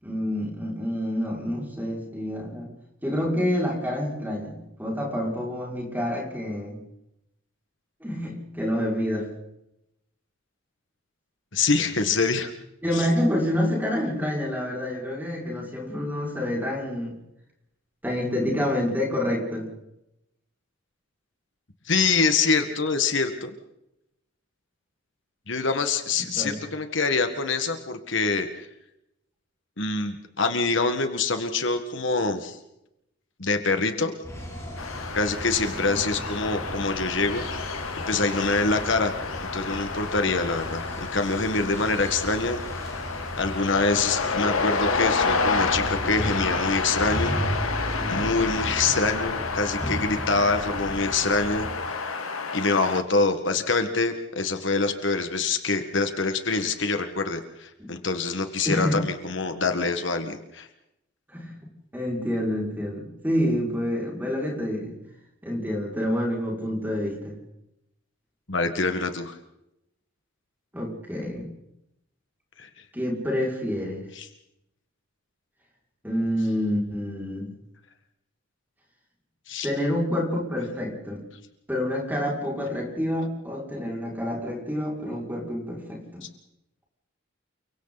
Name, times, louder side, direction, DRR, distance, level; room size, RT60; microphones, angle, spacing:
voice 1, 0.0-2.7 3.0-6.8 8.0-9.3 12.8-17.1 18.0-19.7 26.2-26.6 35.9-36.0 57.8-57.9 58.6-59.0 61.3-61.5 61.9-65.0 65.4-67.4 70.7-71.5 72.9-74.1 76.0-77.5 79.6-81.2 81.7-86.2, equal, 10° right, -2 dB, 6.1 m, -28 dB
voice 2, 11.5-12.5 12.9-13.1 21.8-23.5 25.5-28.7 29.8-32.6 33.4-34.1 35.1-37.5 38.1-39.1 39.5-42.6 43.4-47.3 48.1-52.0 52.5-60.7 68.5-69.4 72.6-72.7 74.1-74.3 79.5-79.7 86.2-86.3, left 3 dB, 60° left, 7 dB, 1.8 m, -25 dB
sound 1, 34.2-51.8, equal, 15° left, 7.4 m, -35 dB
sound 2, 34.8-53.0, left 4 dB, 90° left, 2.1 m, -30 dB
29.5 x 24.5 x 4.2 m, 0.83 s
head